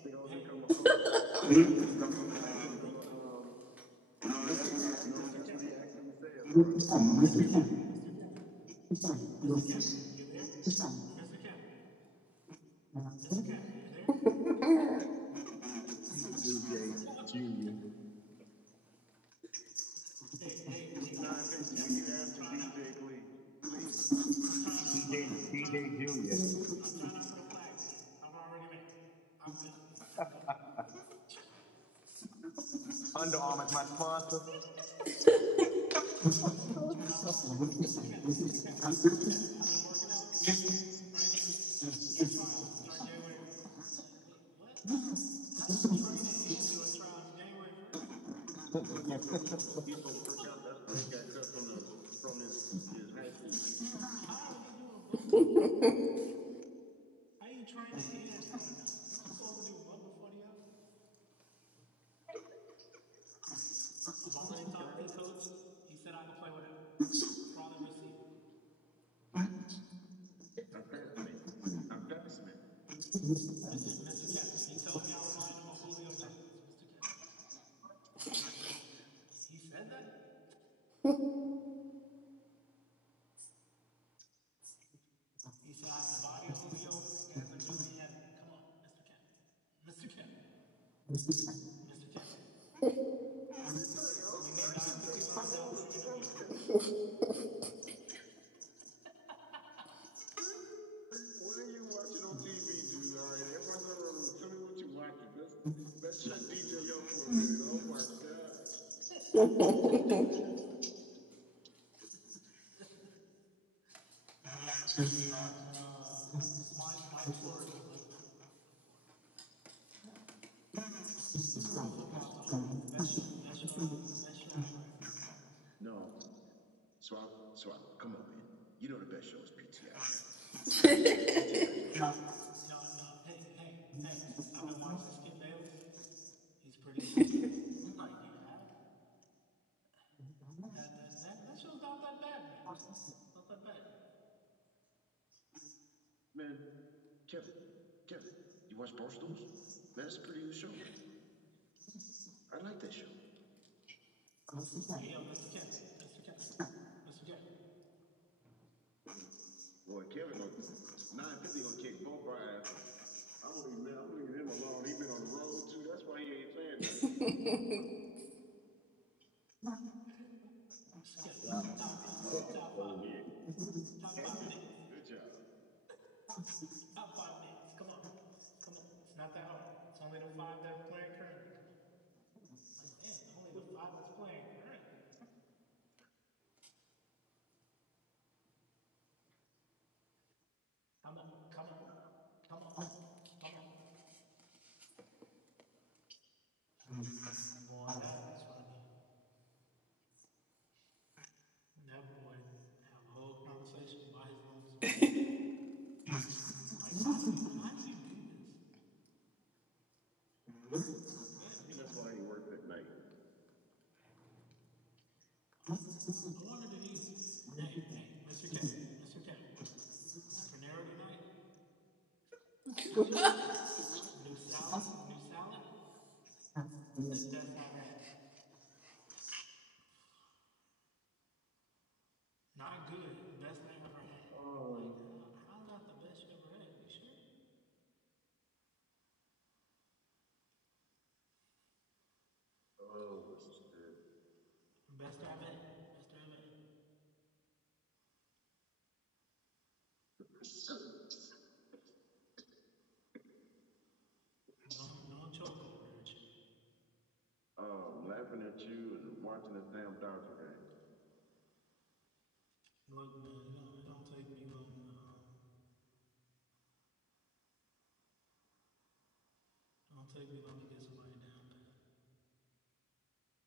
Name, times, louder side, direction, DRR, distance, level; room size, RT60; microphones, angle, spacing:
voice 1, 0.0-1.0 2.4-3.5 5.0-6.8 10.6-10.7 20.8-23.3 23.6-24.0 46.3-46.5 49.1-51.9 52.2-52.6 52.9-53.8 63.2-63.3 64.8-65.2 67.8-68.1 70.7-71.4 71.9-72.6 77.8-78.4 93.3-96.6 100.4-105.7 106.0-108.7 121.5-122.0 122.5-122.7 125.8-126.1 127.0-128.4 128.8-130.2 131.5-132.0 146.3-146.6 147.3-147.5 148.1-148.3 148.7-149.5 150.0-150.9 152.5-153.1 159.9-160.5 161.1-162.8 163.4-167.0 172.2-172.6 173.0-173.2 174.2-174.5 174.9-175.4 183.5-183.7 191.8-191.9 211.7-212.9 222.6-223.2 223.9-224.0 234.3-235.1 242.8-244.0 250.3-251.4 251.7-251.8 253.1-253.2 254.6-254.9 257.6-260.6, right 2 dB, 55° right, 2 dB, 2.8 m, -47 dB
voice 2, 0.7-2.8 4.2-5.3 6.4-7.7 8.9-9.9 10.4-11.0 12.9-13.4 14.1-16.7 19.7-20.3 21.1-22.3 23.6-25.0 25.3-25.4 26.1-27.1 27.8-27.9 32.1-33.4 33.7-33.8 35.1-38.5 38.8-40.8 41.2-42.6 42.9-43.1 43.8-44.0 44.8-47.0 47.9-48.7 49.0-49.3 50.9-51.1 51.5-51.6 52.5-52.9 53.5-54.4 55.1-56.3 57.9-58.2 58.5-59.4 62.3-62.4 63.4-64.4 67.0-67.4 69.3-69.8 71.2-71.3 71.6-71.8 72.9-73.8 74.3-75.5 77.0-77.1 77.5-77.6 78.2-79.0 79.3-79.5 81.0-81.2 85.8-86.2 87.0-87.9 91.1-91.5 92.8-93.0 93.5-95.6 95.9-96.0 96.5-96.9 97.2-98.2 100.4-100.5 101.3-101.6 102.5-103.7 104.2-104.3 105.6-105.7 106.5-106.8 107.1-107.7 108.0-108.1 109.0-110.3 110.8-110.9 112.0-112.4 114.4-115.5 116.3-116.8 119.6-120.2 120.7-121.9 122.5-123.2 123.8-124.2 124.5-124.7 125.0-125.3 129.9-131.7 131.9-132.7 133.9-134.1 134.6-135.0 136.2-136.3 137.0-137.9 140.2-140.8 142.9-143.1 145.5-145.7 151.9-152.3 154.5-155.0 156.6-156.7 159.1-159.7 161.0-161.1 161.6-161.7 163.0-163.4 164.5-164.6 165.5-165.6 166.8-167.8 169.6-169.8 171.5-171.6 172.2-172.4 173.6-173.9 176.4-176.8 182.6-183.2 192.8-192.9 196.9-197.5 197.9-198.0 201.2-201.3 204.8-205.2 206.1-207.4 210.5-211.6 211.9-212.0 215.7-216.3 217.3-218.0 218.6-218.7 219.8-220.5 222.8-223.3 223.6-224.1 224.5-224.9 226.5-226.7 226.9-227.2 229.2-229.4, right 1 dB, 5° right, 3 dB, 1.4 m, -35 dB
voice 3, 2.2-3.2 5.1-5.6 7.2-8.4 9.4-9.8 10.1-10.5 11.1-11.7 13.2-14.1 16.7-17.3 20.0-20.1 20.4-22.8 24.5-25.8 26.8-28.9 29.4-29.8 30.1-30.4 31.3-31.8 34.5-35.1 37.0-37.3 37.7-40.3 41.1-41.5 42.1-44.8 45.5-48.0 49.9-50.0 50.4-50.5 53.3-53.5 54.2-55.3 57.4-60.7 64.2-65.5 65.9-66.7 67.5-68.1 70.1-70.2 73.7-77.0 78.2-78.7 79.1-80.1 80.5-80.6 85.6-89.2 89.8-90.3 91.8-92.3 94.4-96.5 99.3-99.9 101.1-101.3 108.1-108.2 108.7-108.8 109.1-109.3 112.7-113.1 113.9-114.1 115.1-116.2 116.7-119.0 121.8-122.5 122.8-125.5 130.6-130.9 132.6-134.2 134.5-135.8 136.6-137.1 137.7-138.7 139.9-140.1 140.7-142.7 143.3-143.8 155.0-156.4 157.1-157.5 170.1-170.5 171.0-172.2 172.5-173.0 174.0-174.6 177.0-178.0 178.6-181.7 182.8-185.0 191.0-191.8 192.5-192.7 193.4-193.7 197.5-198.8 200.7-200.9 201.8-202.5 202.8-204.8 206.7-208.6 211.1-211.9 216.4-218.7 219.0-219.4 220.3-221.2 224.1-225.6 227.1-228.0 229.1-229.2 229.9-230.3 232.5-234.4 234.7-237.2 244.9-245.6 245.9-246.5 254.6-256.3 262.9-265.3 269.9-271.7, right 2 dB, 85° right, 2 dB, 5.4 m, -51 dB
voice 4, 16.1-16.9 17.3-17.8 24.9-26.4 30.2-30.5 33.1-34.4 35.1-35.2 36.4-36.5 36.8-36.9 37.2-37.3 40.4-40.6 41.1-41.6 42.0-42.1 48.7-49.2 50.9-51.0 171.4-171.6 172.3-172.4 172.7-173.0, left 1 dB, 10° left, 6 dB, 1.5 m, -39 dB
27.0 x 22.5 x 8.9 m, 2.2 s
head